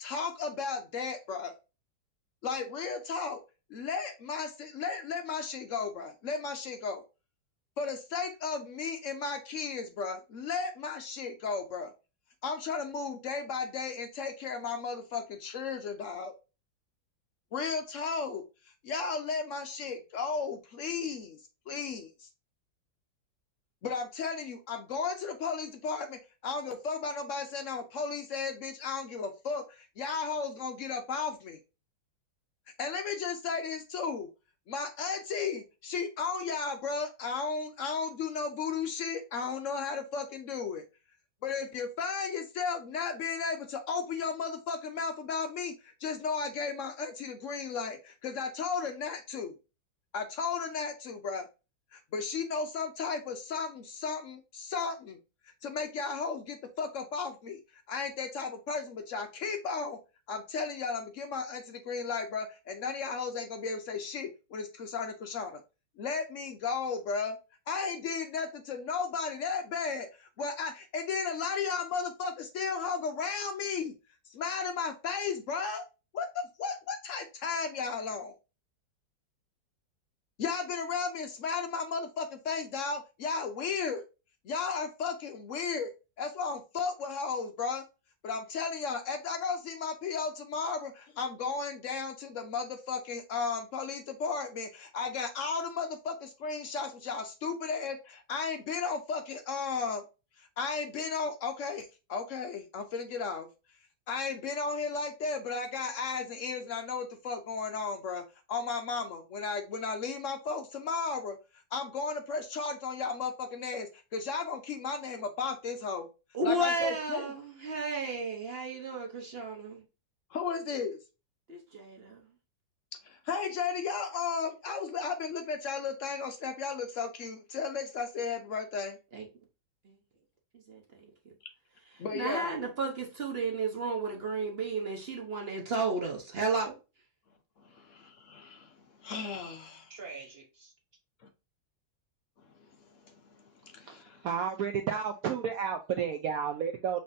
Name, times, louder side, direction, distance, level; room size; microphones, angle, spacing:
voice 1, 0.0-1.5 2.4-3.4 3.7-7.0 7.8-11.9 12.4-16.3 17.5-18.4 18.8-21.4 21.7-22.3 23.8-31.6 32.8-34.3 34.7-40.8 41.4-49.6 50.1-51.4 51.9-55.2 55.6-57.6 57.9-60.0 60.3-65.6 66.0-67.4 67.7-73.9 74.3-75.8 76.1-78.3 80.4-84.0 84.4-85.9 86.2-87.8 88.2-100.0 100.4-103.5 104.1-108.2 108.5-111.4 111.7-116.1 116.4-117.3 120.3-121.0 123.0-129.0 132.0-132.5 137.6-138.7 139.0-139.9 143.1-143.2 143.6-144.1, left 5 dB, 75° left, 0.7 m, -34 dB
voice 2, 116.3-119.8 121.5-122.2 129.1-129.3 129.8-129.9 130.7-131.1 132.1-136.8 139.9-140.4, right 3 dB, 45° right, 0.8 m, -33 dB
voice 3, 144.2-147.0, right 7 dB, 80° right, 0.7 m, -31 dB
5.4 x 3.1 x 2.6 m
omnidirectional pair, 2.1 m